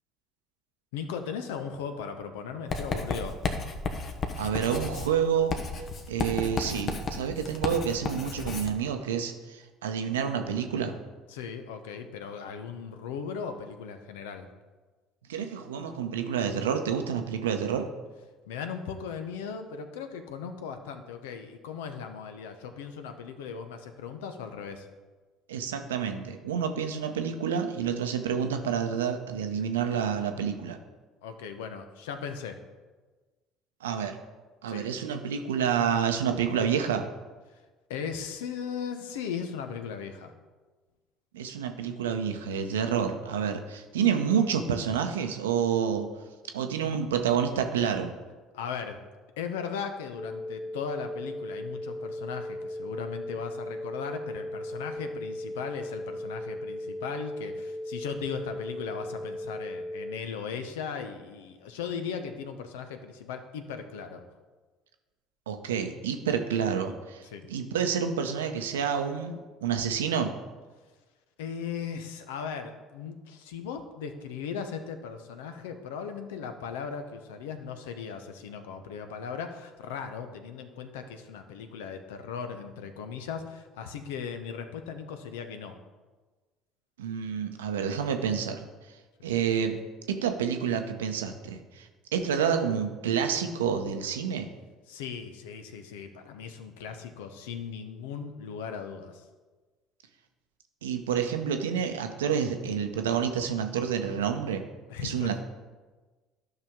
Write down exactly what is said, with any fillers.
Nico, ¿tenés algún juego para proponerme? Estoy aburrido. A ver, un juego. Eh, sí, ¿sabés que tengo algo que hacemos mucho con mis amigos que es adivinar una película? Sí, ok, pero ¿algún rubro o película en general? ¿Querés que jugamos con películas de terror? ¿Te gustan las películas de terror? Me dan un poco de miedo, pero creo que conozco bastante, ok. ¿Y cómo es la modalidad? ¿Yo pienso una película y vos me haces preguntas o al revés? Exactamente. Uno piensa una película y el otro hace preguntas para tratar de adivinar la, la película. Ok, bueno, ya pensé. A ver, a ver, Sí. es una película, es una película vieja, Es, eh, sí, es una película vieja. es una película vieja de terror. A ver, ¿tiene muchos personajes o, o tiene un protagonista claro? A ver, es verdad que durante toda la película hay muchos personajes que seguramente vas a recordar, pero el personaje principal es el personaje principal, que si yo te digo esta película vas a pensar en, en él o ella, y, y yo diría que tiene un personaje principal hiper claro. Ok, hiper claro. Sí. ¿Y puede ser un personaje que sea un, un asesino? Es, a ver, mm, si vos describieras este personaje, probablemente la palabra que usarías no sería asesino como primera palabra, raro, teniendo en cuenta que es una película de terror, entre comillas, así que mi respuesta, Nico, sería que no. Mm, a ver, déjame pensar. Eh, ¿esta película que pensaste es tratada como un clásico del cine? Sí, sí, sí, sí, para mí es un clásico sin ningún lugar a dudas. Y, por ejemplo, ¿tiene actores, el protagonista es un actor de renombre? ¿Es un, ac-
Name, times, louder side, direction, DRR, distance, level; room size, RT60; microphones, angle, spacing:
voice 1, 0.9-3.4 11.3-14.5 18.4-24.9 31.2-32.6 34.7-34.9 37.5-37.6 37.9-40.3 48.5-49.0 49.4-64.2 67.3-67.5 71.4-85.8 94.9-99.2 104.9-105.3, left 6 dB, 75° left, 8 dB, 0.8 m, -38 dB
Writing, 2.7-8.8, left 4 dB, 45° left, 1.0 m, -33 dB
voice 2, 4.3-5.5 6.1-11.0 15.3-17.9 25.5-30.8 33.8-34.2 34.6-37.0 41.3-46.1 46.5-48.1 65.5-70.3 87.0-88.6 89.2-89.8 90.1-94.5 100.8-104.6 105.0-105.4, right 7 dB, 85° right, 7 dB, 0.7 m, -29 dB
sound 1, 50.2-60.2, left 1 dB, 10° left, 0.5 m, -37 dB
12.0 x 5.8 x 3.6 m, 1.3 s
hypercardioid pair, 60°, 0 cm